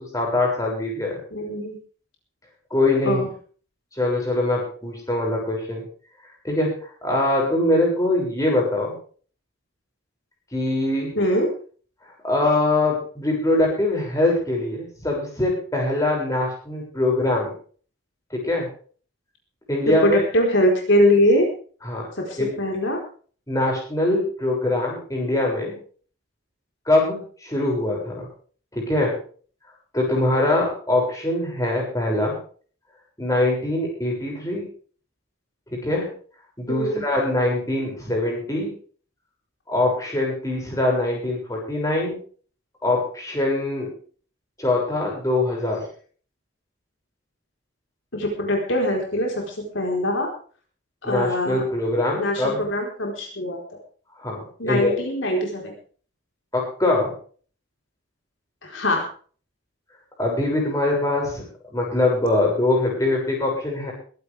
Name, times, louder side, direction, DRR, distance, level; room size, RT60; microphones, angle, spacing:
voice 1, 0.0-1.2 2.7-3.2 4.0-5.8 6.4-6.7 7.0-9.0 10.5-11.1 12.2-17.5 18.3-18.7 19.7-20.2 21.9-22.1 22.4-22.5 23.5-25.8 26.9-28.3 28.7-29.2 29.9-32.4 33.2-34.6 35.7-36.1 36.6-38.7 39.7-42.2 42.8-43.9 44.6-45.8 51.0-52.6 54.2-54.4 54.7-54.9 56.5-57.1 60.2-61.5 61.7-63.9, left 2 dB, 15° left, -2 dB, 6.7 m, -23 dB
voice 2, 1.3-1.8 3.0-3.3 11.2-11.5 19.9-21.5 22.2-23.0 36.7-37.0 48.1-50.3 51.0-51.6 52.2-53.6 54.6-55.7 58.6-59.0, left 1 dB, 65° left, 0 dB, 4.4 m, -22 dB
22.5 x 12.0 x 3.5 m, 0.43 s
head